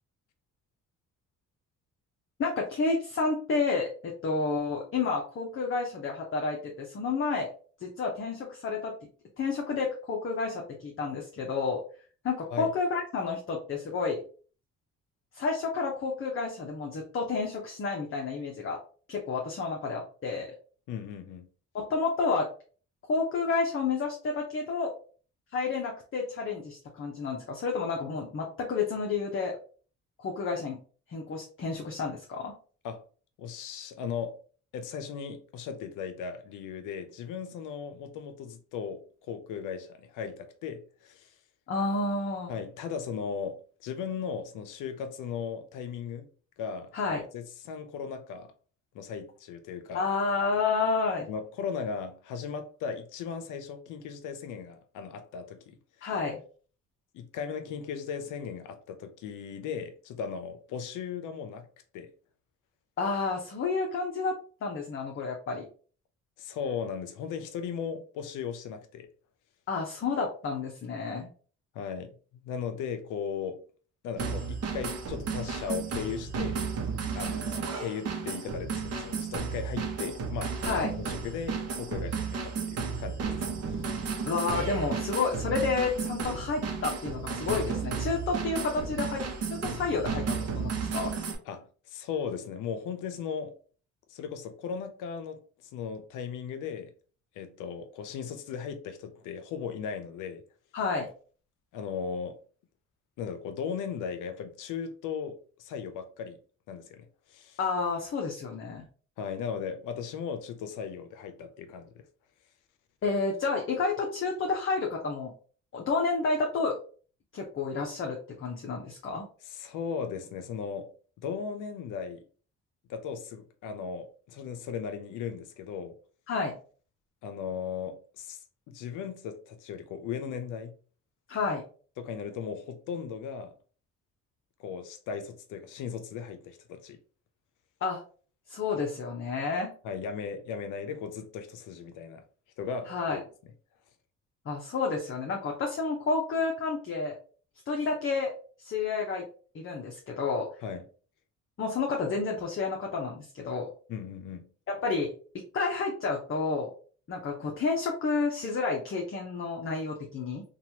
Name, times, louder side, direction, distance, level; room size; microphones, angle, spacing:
voice 1, 2.4-7.5 7.8-9.0 9.4-11.8 12.2-14.2 15.3-18.8 19.1-20.5 21.7-22.5 23.1-24.9 25.5-29.6 30.2-30.8 31.1-32.6 41.7-42.5 46.9-47.2 49.9-51.3 56.0-56.4 63.0-65.7 69.7-71.3 80.6-80.9 84.2-91.1 100.7-101.1 107.6-108.8 113.0-115.3 115.7-116.8 117.3-119.3 126.3-126.6 131.3-131.6 137.8-138.0 138.5-139.7 142.9-143.2 144.5-147.2 147.7-148.3 148.6-149.2 149.5-150.5 151.6-153.7 154.8-156.7 157.1-160.4, left 4 dB, 45° left, 0.7 m, -30 dB
voice 2, 20.9-21.5 32.8-33.0 33.4-34.3 34.7-41.3 42.5-46.3 46.6-48.5 48.9-50.0 51.3-56.1 57.1-61.7 61.9-62.1 66.4-69.1 71.7-72.1 72.4-73.6 74.0-76.6 77.1-83.3 83.7-83.8 91.5-93.5 94.1-96.9 97.4-100.4 101.7-102.4 103.2-106.4 106.7-107.6 109.2-112.0 119.4-120.9 121.2-122.2 122.9-126.0 127.2-128.4 128.7-130.7 132.0-133.5 134.6-137.0 139.8-142.2 142.6-143.2 150.6-150.8 153.9-154.5, left 6 dB, 85° left, 0.6 m, -37 dB
sound 1, 74.2-91.4, right 5 dB, 55° right, 0.7 m, -33 dB
3.0 x 2.3 x 2.7 m
cardioid pair, 90°, 30 cm